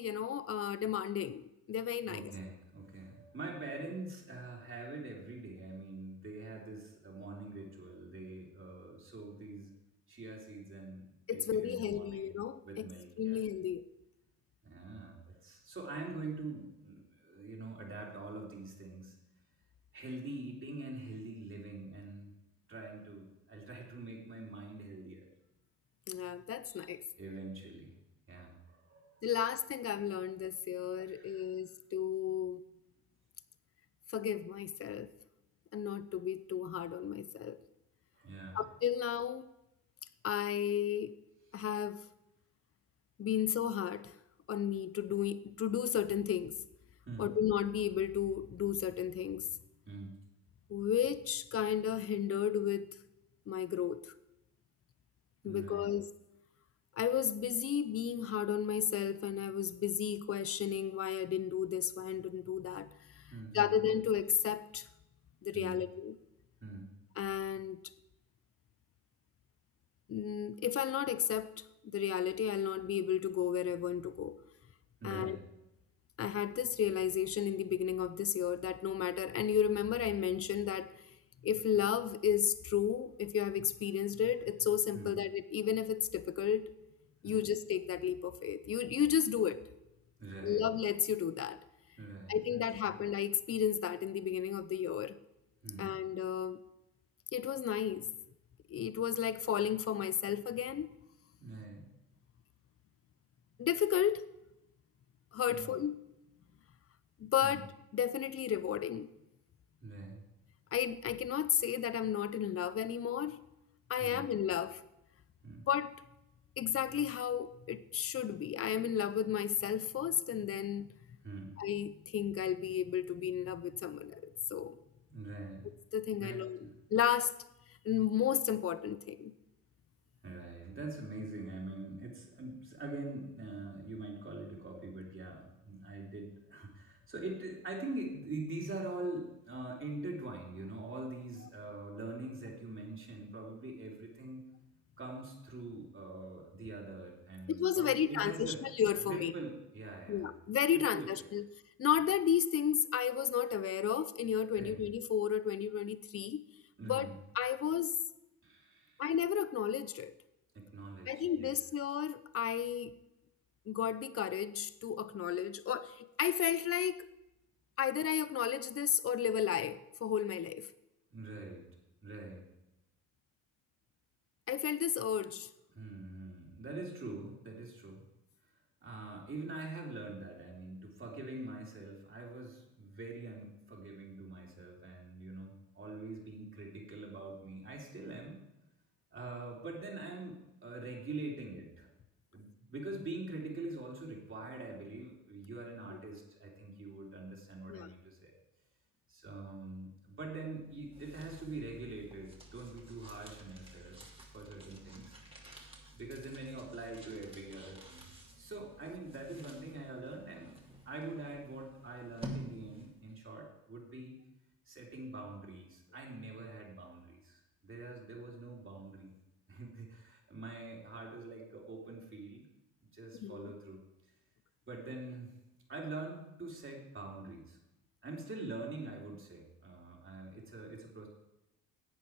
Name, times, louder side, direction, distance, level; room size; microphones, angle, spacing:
voice 1, 0.0-2.3 11.3-12.9 13.2-13.8 26.1-27.0 29.2-32.6 34.1-35.1 35.7-37.6 38.5-39.4 40.2-41.2 41.5-42.0 43.2-44.1 44.5-46.6 47.2-49.5 50.7-53.0 53.5-54.1 55.4-56.1 57.0-64.9 65.4-66.2 67.2-67.8 70.1-71.5 71.8-74.4 75.0-75.4 76.2-81.0 81.4-86.7 87.2-89.6 90.4-91.6 92.3-95.2 95.8-96.6 97.3-98.1 98.7-100.9 103.6-104.2 105.3-106.0 107.2-107.7 107.9-109.1 110.7-113.4 113.9-114.8 115.7-115.9 116.6-120.9 121.6-124.8 125.9-127.4 127.8-129.3 147.5-149.3 150.1-151.4 151.8-156.4 156.8-157.1 157.3-157.9 159.0-160.1 161.1-162.9 163.7-167.0 167.8-170.7 174.5-175.5 197.7-197.9 223.2-223.5, left 9 dB, 35° left, 0.7 m, -33 dB
voice 2, 2.1-9.7 10.1-11.1 11.3-12.3 12.6-13.4 14.6-19.2 19.9-22.3 22.7-25.3 27.2-27.9 28.3-29.3 30.8-31.4 38.2-38.7 47.1-47.3 49.9-50.2 55.4-55.9 63.3-64.0 65.5-65.8 66.6-66.9 75.0-75.4 84.9-85.2 87.2-87.5 90.2-90.7 92.0-93.0 95.6-96.0 101.4-101.9 105.5-105.7 107.4-107.6 109.8-110.2 114.0-114.2 115.4-115.7 121.2-121.6 125.1-125.7 126.2-126.7 130.2-144.4 145.0-148.6 149.0-150.3 150.7-151.1 154.5-154.8 156.8-157.2 158.4-159.0 160.5-161.5 171.1-171.7 172.0-172.5 175.7-178.0 178.8-188.4 189.1-191.9 192.3-198.3 199.1-204.0 204.3-205.2 205.9-210.6 210.9-214.2 214.7-219.2 219.5-222.5 222.8-223.8 224.7-225.3 225.7-227.6 228.0-231.1, right 2 dB, 30° right, 3.6 m, -45 dB
sound 1, 200.6-213.1, right 1 dB, 15° right, 2.7 m, -51 dB
12.0 x 8.2 x 4.7 m
supercardioid pair, 70°, 39 cm